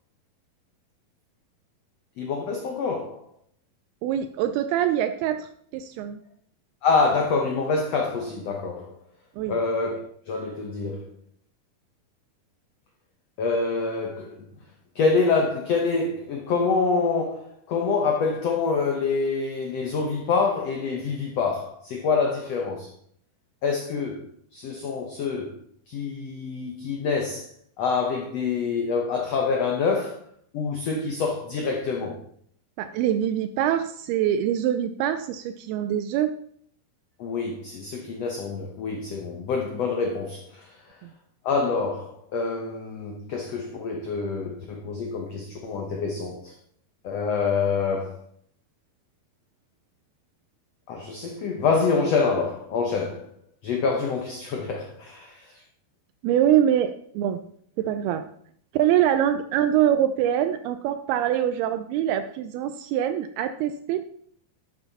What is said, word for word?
Il m'en reste encore. Oui, au total, il y a quatre questions. Ah, d'accord, il m'en reste quatre aussi, d'accord. Oui. Euh, j'allais te dire. Euh, quelle est la, quelle est, comment, comment appelle-t-on euh, les, les ovipares et les vivipares? C'est quoi la différence? Est-ce que ce sont ceux qui, qui naissent avec des, à travers un œuf ou ceux qui sortent directement? Bah, les vivipares, c'est les ovipares, c'est ceux qui ont des œufs. Oui, c'est ceux qui naissent en œuf. Oui, c'est bon. Bonne, bonne réponse. Alors, euh, qu'est-ce que je pourrais te, te poser comme question intéressante? Euh, ah, je sais plus. Vas-y, enchaîne alors. Enchaîne. J'ai perdu mon questionnaire. Mais oui, mais bon, c'est pas grave. Quelle est la langue indo-européenne encore parlée aujourd'hui, la plus ancienne, attestée?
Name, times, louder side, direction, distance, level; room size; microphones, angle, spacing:
voice 1, 2.2-3.2 6.8-9.0 9.5-10.0 10.3-11.1 13.4-14.4 14.9-22.9 23.6-24.3 24.5-25.6 25.9-27.5 27.8-30.2 30.5-32.2 37.2-40.9 41.4-46.5 47.0-48.2 50.9-53.3 53.6-55.6, left 4 dB, 75° left, 1.5 m, -26 dB
voice 2, 4.0-6.2 9.4-9.6 32.8-36.3 41.0-41.1 56.2-57.4 57.8-58.2 58.7-64.1, right 10 dB, 85° right, 2.5 m, -24 dB
11.5 x 7.7 x 4.1 m
omnidirectional pair, 4.5 m